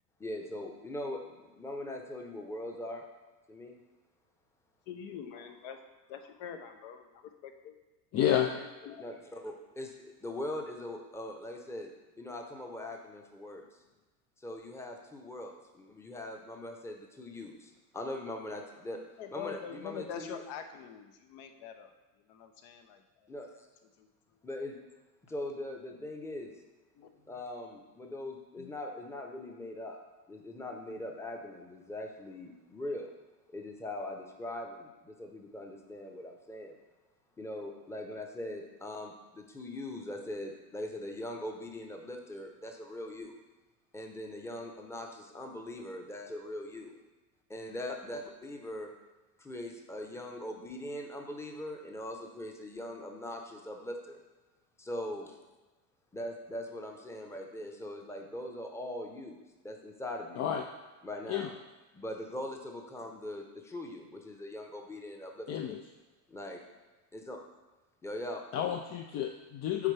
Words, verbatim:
Yeah, so you know, remember when I told you what worlds are to me? To you, man. That's that's your paradigm, bro. I respect it. Yeah. No, so it's the world is a uh, like I said, you know, I come up with acronyms for words. So you have two worlds. You have remember I said the two U's. I don't know if you remember that. The, hey, remember, bro, remember, remember that's your acronyms. You make that up. You know what I'm saying? Like no, two, two, two. But it, so the the thing is, um, with those, it's not it's not really made up. It's, it's not made up acronyms. It's actually real. It's just how I describe them, just so people can understand what I'm saying. You know, like when I said um, the two U's, I said, like I said, the young, obedient uplifter, that's a real you. And then the young, obnoxious unbeliever, that's a real you. And that, that believer creates a young, obedient unbeliever, and it also creates a young, obnoxious uplifter. So that's that's what I'm saying right there. So it's like those are all yous that's inside of you all right. right now. Yeah. But the goal is to become the, the true you, which is a young, obedient uplifter. Image. Like, it's a, yo, yo. I want you to do the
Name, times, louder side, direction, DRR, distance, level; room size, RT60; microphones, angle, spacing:
voice 1, 0.2-3.0 3.5-3.8 9.0-11.9 12.2-13.6 14.4-19.0 19.3-20.4 23.3-23.5 24.4-24.8 25.3-26.5 27.3-30.0 30.3-33.1 33.5-36.8 37.4-43.3 43.9-46.9 47.5-48.9 49.4-54.2 54.8-55.4 56.1-59.4 59.6-60.5 61.0-61.5 61.9-65.7 66.3-66.6 67.1-67.4 68.0-68.4, left 1 dB, 5° left, 2 dB, 0.8 m, -41 dB
voice 2, 4.9-5.8 6.1-7.8 8.5-9.1 19.2-21.9 22.3-23.0 24.0-24.1, left 8 dB, 60° left, 6 dB, 0.9 m, -44 dB
voice 3, 8.1-8.6 60.4-60.6 61.3-61.5 65.5-65.8 68.5-69.9, left 10 dB, 35° left, 3 dB, 0.4 m, -30 dB
8.3 x 4.4 x 3.4 m, 1.2 s
hypercardioid pair, 90°, 50 cm